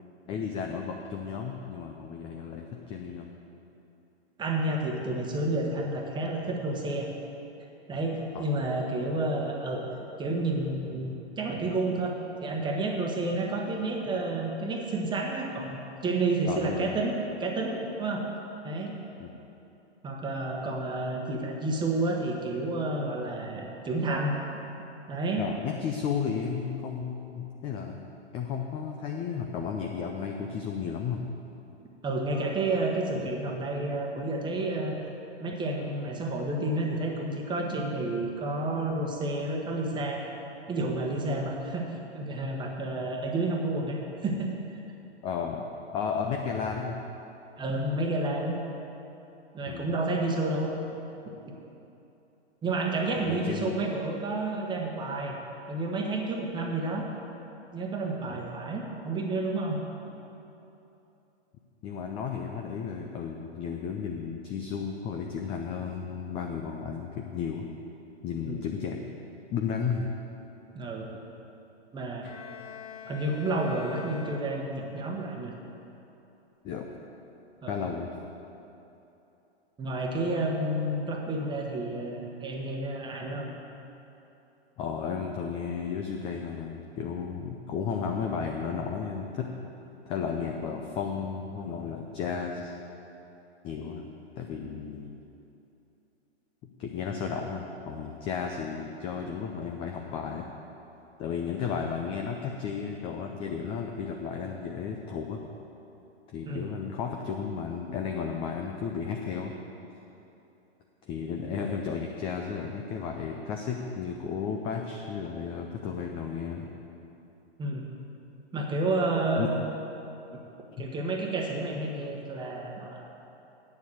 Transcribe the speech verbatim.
Elisa nổi bật trong nhóm, nhưng mà còn bây giờ lại thích Jenny hơn. Anh nha thì từ ngày xưa giờ thì anh là khá là thích Rose đấy, Ờ. nhưng mà kiểu ờ, ừ, kiểu nhìn chắc là cái gu thôi, thì anh cảm giác Rose nó có cái nét ờ, cái nét xinh xắn á, còn Jenny thì sẽ Ờ, là đúng cá rồi. tính, cá tính đúng không đấy. Ừ. Hoặc ờ, còn ờ, gì ta, Jisoo á thì kiểu ờ, gọi là trưởng thành đấy. Rồi, nhắc Jisoo thì em không, thế là em không có thấy hoạt động âm nhạc dạo gần đây của Jisoo nhiều lắm mà. Ừ, ngay cả cái ờ, cái sự kiện gần đây ờ, bữa giờ thấy ờ, mấy trang mạng xã hội đưa tin đó thì thấy cũng chỉ có Jennie, có Rose với có Lisa. Ví dụ mà Lisa mặc mặc ờ, ở dưới không có quần ấy. Ờ, ở, ở Met Gala đúng không? Ừ, mấy gala đó là Ừ. cũng đâu thấy Jisoo đâu. Nhưng mà anh cảm giác hình như Jisoo Jen mấy bữa có ra một bài, hình như mấy tháng trước, một năm gì đó, nhớ có ra một bài thì phải, không biết nữa đúng không. Nhưng mà anh nói thì em mới để ý là ừ nhìn kiểu nhìn Jisoo có vẻ trưởng thành hơn ba người còn lại kiểu nhiều á. Ừ. Nhìn chững chạc, đứng đắn hơn. Ừ. Mà hình như cũng lâu rồi Bắc Linh chưa ra nhập nhóm lại nhỉ. Dạ, khá Ừ. lâu rồi. Ngoài cái um, Blackpink ra thì uh, em nghe ra ai nữa không? Ờ, em thường nghe u ét u ca thôi à. Kiểu cũng không hẳn mấy bài nổi nổi, em thích thể loại nhạc là phong với lại là jazz nhiều hơn. Tại vì kiểu nghe nó sôi động hơn. Còn nhạc jazz thì cho những lúc mà em phải học bài á. Tại vì những cái bài mà nghe nó catchy ấy, đồ á, giai điệu nó lặp đi lặp lại anh dễ thuộc á. Thì Ừ. kiểu anh khó tập trung mà anh, anh đang ngồi làm bài anh cứ bị hát theo á. Thì em, em chọn nhạc jazz với lại mấy cái bài classic như của Bach với lại uh, Beethoven đồ nghe. Ừ. Mà kiểu uh, kiểu kiểu mấy cái ca sĩ mà em hay nghe là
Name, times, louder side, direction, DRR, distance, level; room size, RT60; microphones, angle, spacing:
voice 1, 0.3-3.3 8.3-8.4 16.5-17.0 19.2-19.3 25.4-28.1 28.3-31.2 45.2-47.0 49.7-49.9 53.2-53.8 58.3-58.4 61.8-67.6 68.2-69.0 69.5-70.1 76.6-76.9 77.7-78.1 84.8-89.5 90.1-92.7 93.6-95.2 96.8-100.5 101.2-105.4 106.3-109.5 111.0-116.7 119.3-119.5 120.8-120.9, left 6 dB, 15° left, 2 dB, 0.4 m, -33 dB
voice 2, 4.4-7.1 7.9-9.8 10.2-12.1 12.4-17.1 17.4-18.3 18.6-18.9 20.0-24.3 25.1-25.4 32.0-35.0 35.4-40.2 40.6-44.5 47.6-48.6 49.5-50.7 52.6-55.4 55.7-57.1 57.7-59.8 68.4-68.6 70.7-71.1 71.9-72.3 73.0-75.5 77.6-77.8 79.8-83.4 106.5-106.7 117.6-117.8 118.5-119.6 120.8-123.1, right 2 dB, 15° right, 1 dB, 1.2 m, -30 dB
Bowed string instrument, 72.2-74.9, left 9 dB, 35° left, 1.1 m, -45 dB
8.6 x 7.1 x 7.9 m, 2.9 s
hypercardioid pair, 130°, 34 cm